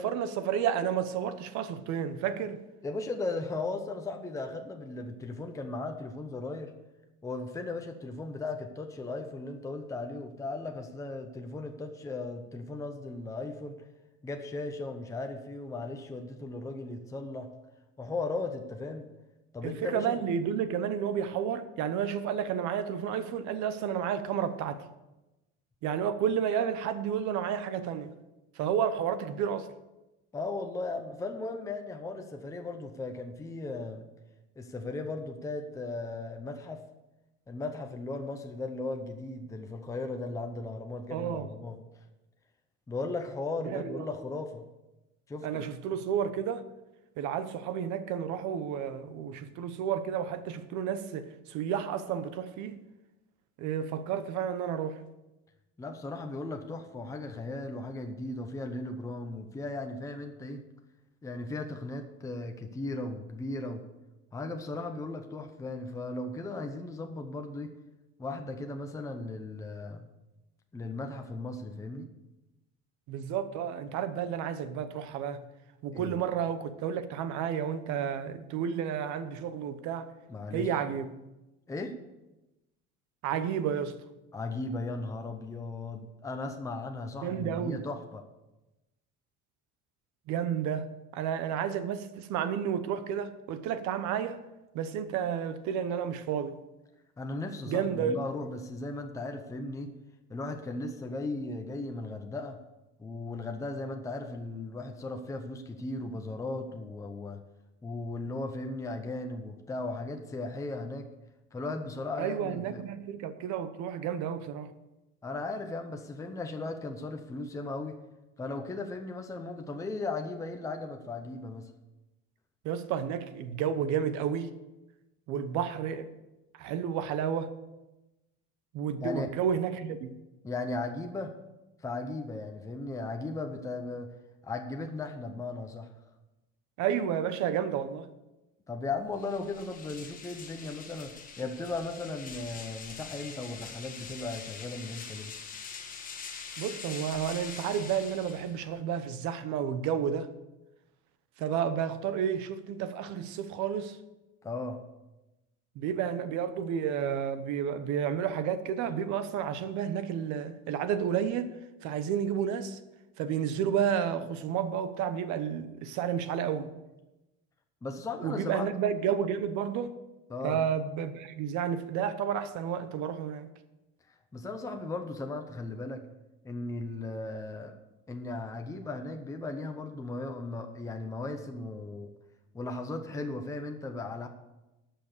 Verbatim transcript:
سفرنا السفريه انا ما اتصورتش فيها صورتين، فاكر؟ يا باشا ده هو اصلا انا صاحبي ده اخدنا بال- بالتليفون، كان معاه تليفون زراير. هو فين يا باشا التليفون بتاعك التاتش الايفون اللي انت قلت عليه وبتاع؟ قال لك اصل ده التليفون التاتش، التليفون قصدي الايفون جاب شاشه ومش عارف ايه، ومعلش وديته للراجل يتصلح وحوارات، انت فاهم؟ طب انت يا الفكره بقى باشا. اللي يدل كمان ان هو بيحور، يعني هو شوف قال لك انا معايا تليفون ايفون، قال لي اصلا انا معايا الكاميرا بتاعتي. يعني هو كل ما يقابل حد يقول له انا معايا حاجه تانيه، فهو حوارات كبيره اصلا. اه والله يا عم. فالمهم يعني حوار السفرية برضو، فكان في آه، السفرية برضو بتاعت آه، المتحف. المتحف اللي هو المصري ده اللي هو الجديد اللي في القاهرة ده، اللي عند الأهرامات جنب اه الأهرامات. بقول لك حوار ده، بيقول لك جامد. خرافة. انا شفته؟ شفت له صور كده، العيال صحابي هناك كانوا راحوا و- وشفت له صور كده، وحتى شفت له ناس سياح اصلا بتروح فيه. إيه، فكرت فعلا ان انا اروح. لا بصراحة بيقول لك تحفة وحاجة خيال وحاجة جديدة، وفيها الهيلوجرام وفيها يعني فاهم انت ايه، يعني فيها تقنيات آه، كتيرة وكبيرة وحاجة بصراحة بيقول لك تحفة يعني. فلو كده عايزين نظبط برضو ايه، واحدة كده مثلا لل... للمتحف المصري، فاهمني؟ بالظبط. اه انت عارف بقى اللي انا عايزك بقى تروحها بقى، وكل ايه؟ مره كنت اقول لك تعال معايا وانت تقول لي انا عندي شغل وبتاع. هي معلش. عجيبه. ايه؟ عجيبه يا اسطى. عجيبة؟ يا نهار ابيض، انا اسمع عنها صاحبي جامده ان قوي. هي تحفة. جامده. انا انا عايزك بس تسمع مني وتروح كده، قلت لك تعال معايا بس انت قلت لي ان انا مش فاضي. انا نفسي صاحبي جامده. والله اروح، بس زي ما انت عارف فاهمني، الواحد كان لسه جاي جاي من الغردقة. والغردقة زي ما انت عارف الواحد صرف فيها فلوس كتير وبازارات و... و... واللي هو فاهمني اجانب وبتاع وحاجات سياحية هناك. فالواحد بصراحة ايوه يعني هناك بقى تركب كده وتروح، جامده قوي بصراحه. انا عارف يا عم، بس فاهمني عشان الواحد كان صارف فلوس ياما قوي. فلو كده فاهمني مثلا ممكن. طب ايه عجيبة؟ ايه اللي عجبك في عجيبة مثلا؟ يا اسطى هناك الجو جامد قوي، والبحر حلو وحلاوه، والد- يعني والجو هناك حلو. يعني عجيبة فعجيبة يعني فاهمني، عجيبة بتا... عجبتنا احنا بمعنى صح. ايوه يا باشا جامده والله. طب يا عم والله لو كده، طب نشوف ايه الدنيا مثلا. هي بتبقى مثلا آه، متاحة امتى، والرحلات بتبقى شغالة من امتى ليه؟ بص هو هو انا انت عارف بقى ان انا ما بحبش اروح بقى في الزحمه والجو ده، فبقى بختار ايه، شفت انت في اخر الصيف خالص اه. بيبقى هنا- برضه بي بي بيعملوا حاجات كده، بيبقى اصلا عشان بقى هناك ال- العدد قليل، فعايزين يجيبوا ناس، فبينزلوا بقى خصومات بقى وبتاع، بيبقى السعر مش عالي قوي. بس صعب انا وبيبقى هناك سمعت. بقى الجو جامد برضه، اه. فبحجز يعني ده يعتبر احسن وقت بروح هناك. بس انا صاحبي برضو سمعت، خلي بالك ان ال ان عجيبة هناك بيبقى ليها برضو موا- م- يعني مواسم و... ولحظات حلوة، فاهم انت بقى على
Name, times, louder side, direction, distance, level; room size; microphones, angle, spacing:
voice 1, 0.0-2.6 19.6-24.8 25.8-28.1 28.6-29.7 41.1-41.5 43.6-44.1 45.4-46.6 47.2-52.8 53.6-55.0 73.1-75.4 75.8-80.1 80.5-81.2 83.2-83.9 87.2-87.9 90.3-90.9 91.1-94.4 94.7-96.6 97.7-98.2 112.2-114.7 122.6-124.5 125.3-126.1 126.6-127.5 128.7-130.1 136.8-138.1 146.6-150.3 151.4-154.0 155.8-161.5 161.8-162.8 163.2-166.7 168.2-169.9 170.4-173.5, right 8 dB, 75° right, 1.0 m, -31 dB
voice 2, 2.8-6.7 7.2-13.8 14.2-17.5 18.0-19.1 19.5-20.1 30.3-34.0 34.6-36.8 37.5-41.8 42.9-44.6 45.3-45.7 55.8-60.6 61.2-63.8 64.3-67.7 68.2-70.1 70.7-72.1 75.9-76.2 80.3-80.7 81.7-82.0 84.3-88.2 97.2-99.9 100.3-102.6 103.0-107.4 107.8-111.1 111.5-112.8 115.2-118.0 118.4-121.7 129.0-129.3 130.4-131.3 131.8-134.1 134.4-135.9 138.7-145.3 154.4-154.8 167.8-168.7 170.3-170.6 174.3-176.1 176.4-177.7 178.1-182.1 182.5-184.3, left 2 dB, 10° left, 0.7 m, -37 dB
sound 1, 139.1-148.8, left 5 dB, 30° left, 1.2 m, -44 dB
12.0 x 6.0 x 6.6 m
cardioid pair, 160°, 29 cm